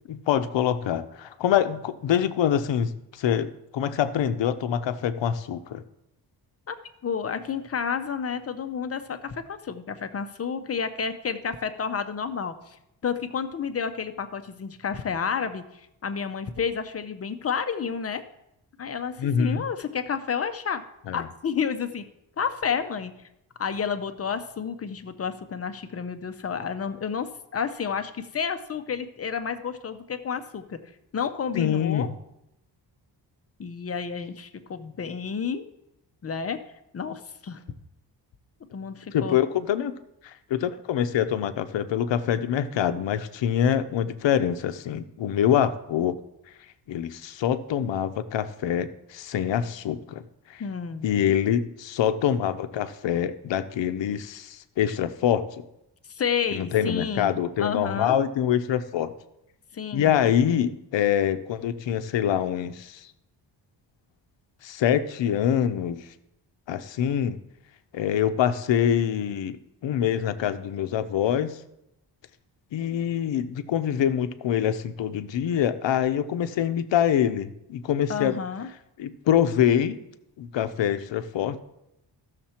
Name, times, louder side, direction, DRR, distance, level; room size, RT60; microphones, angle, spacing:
voice 1, 0.1-5.8 19.2-19.7 21.1-21.3 31.5-32.1 39.1-39.9 40.2-46.2 46.9-50.2 50.5-50.6 51.0-55.6 56.5-59.1 59.9-63.1 64.6-66.1 66.7-67.4 67.9-71.6 72.7-78.4 79.0-80.0 80.4-81.6, left 9 dB, 80° left, 11 dB, 0.8 m, -25 dB
voice 2, 7.0-12.8 13.0-18.2 18.8-20.8 21.1-22.0 22.4-23.1 23.6-30.8 31.1-32.1 33.6-35.7 36.2-36.6 36.9-37.6 38.7-39.4 50.6-51.0 56.1-57.3 57.6-58.2 59.7-60.2 78.1-78.7, left 6 dB, 35° left, 10 dB, 0.6 m, -30 dB
14.5 x 6.7 x 4.3 m, 0.84 s
wide cardioid pair, 175°, 43 cm